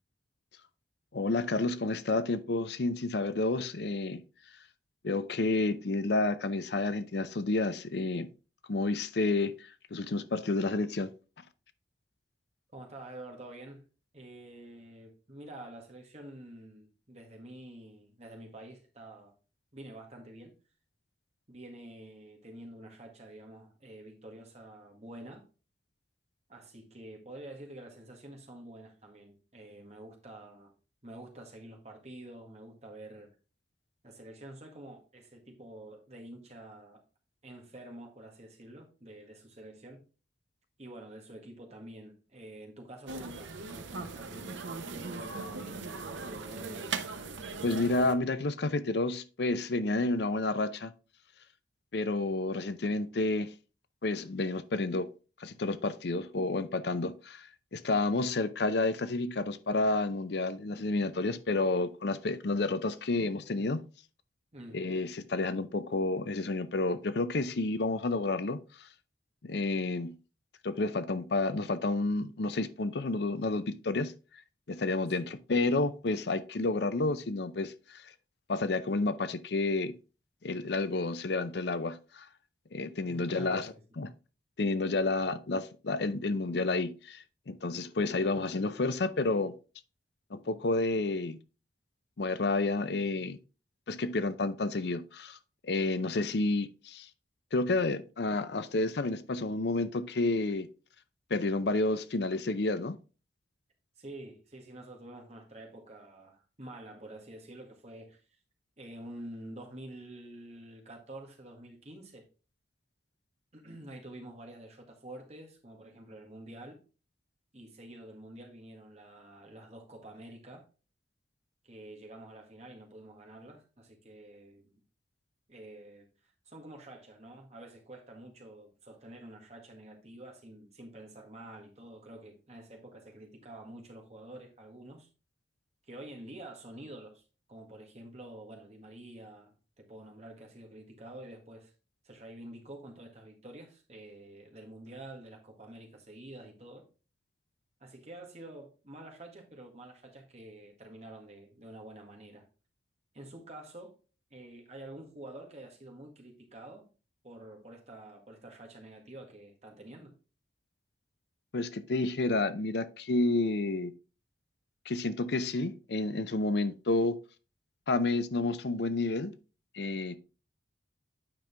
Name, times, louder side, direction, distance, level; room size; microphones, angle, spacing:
voice 1, 1.1-4.2 5.0-8.3 8.7-11.1 47.6-50.9 51.9-53.5 54.0-55.1 55.4-63.8 64.7-68.6 69.4-70.1 70.6-74.1 74.7-78.1 78.5-79.9 80.4-82.3 82.7-84.1 84.6-89.5 90.3-91.4 92.2-93.4 93.9-95.4 95.6-97.1 97.5-100.7 101.3-103.0 161.5-163.9 164.9-167.2 167.9-169.3 169.7-170.2, left 2 dB, 65° left, 0.6 m, -30 dB
voice 2, 12.7-13.8 14.1-19.3 19.7-20.5 21.5-25.4 26.5-30.7 31.0-33.3 34.0-37.0 37.4-40.0 40.8-46.9 64.5-64.9 75.2-75.3 83.1-83.8 104.0-108.2 108.8-112.3 113.5-116.8 117.5-120.7 121.6-124.7 125.5-135.1 135.8-137.2 137.5-141.7 142.0-146.8 147.8-152.5 153.1-154.0 154.3-156.9 157.2-160.2, right 1 dB, 35° right, 1.8 m, -48 dB
sound 1, 43.1-48.2, right 3 dB, 90° right, 0.9 m, -39 dB
8.9 x 5.2 x 3.4 m
head